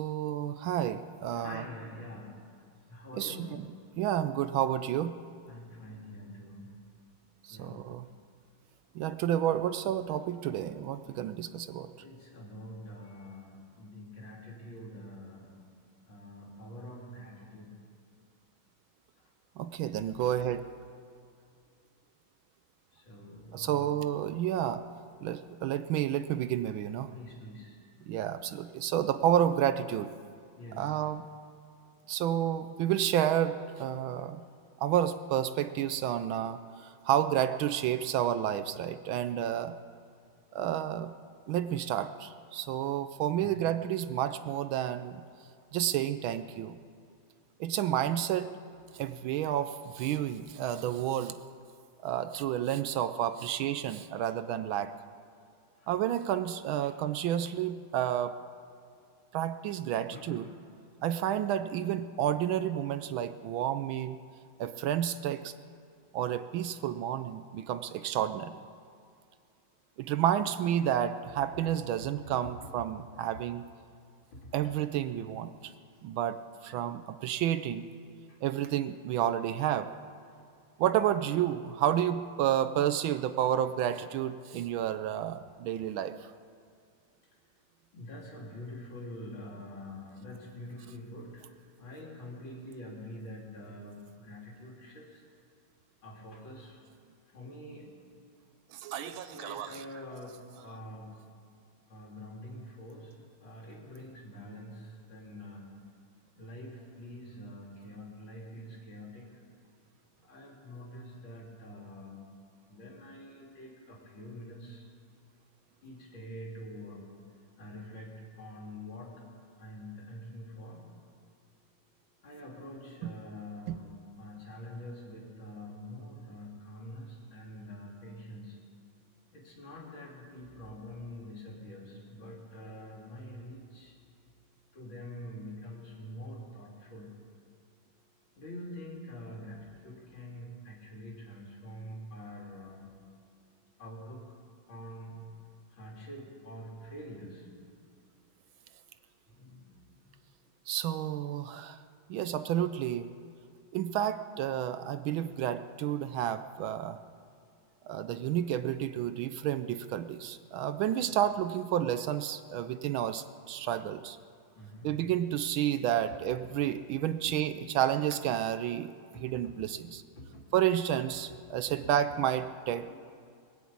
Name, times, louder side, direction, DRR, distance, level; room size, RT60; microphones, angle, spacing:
voice 1, 0.0-1.6 3.1-3.6 4.0-5.2 7.4-8.0 8.9-11.9 19.6-20.6 23.5-24.8 25.2-27.1 28.1-30.1 30.8-31.2 32.1-34.4 34.8-39.8 40.5-41.1 41.5-45.2 45.7-46.8 47.6-48.5 48.9-51.4 52.0-54.9 55.9-58.4 59.3-60.4 61.0-64.2 64.6-65.5 66.1-68.5 70.0-73.7 74.5-75.5 76.0-77.9 78.4-79.9 80.8-86.3 98.7-99.8 123.0-123.1 123.7-123.8 150.7-151.8 152.1-153.1 153.7-157.0 157.9-164.2 164.8-170.0 170.5-173.0, right 11 dB, 75° right, 11 dB, 1.3 m, -30 dB
voice 2, 1.3-2.3 2.9-3.6 5.4-6.8 7.5-7.7 11.9-15.5 16.1-17.7 20.2-20.5 22.9-24.1 24.6-24.8 27.1-27.8 30.4-31.0 34.0-34.4 43.4-43.6 55.8-55.9 56.8-56.9 60.1-60.5 72.0-72.3 72.6-72.7 74.3-74.7 75.3-75.4 78.3-78.4 87.9-91.5 91.8-95.2 96.0-96.8 97.3-97.9 99.0-101.1 101.9-103.1 103.4-105.7 106.4-109.4 110.2-112.2 112.7-114.9 115.8-117.0 117.6-119.2 119.6-120.9 122.2-128.6 129.3-133.9 134.7-137.1 138.4-142.9 143.8-144.4 144.7-145.2 145.7-147.8 149.3-150.2 160.8-161.0 164.6-164.9 167.2-167.3 169.1-169.7 170.1-170.4 171.3-171.4 171.7-171.8, left 1 dB, 65° left, -2 dB, 3.5 m, -46 dB
21.5 x 7.2 x 8.5 m, 2.4 s
omnidirectional pair, 2.4 m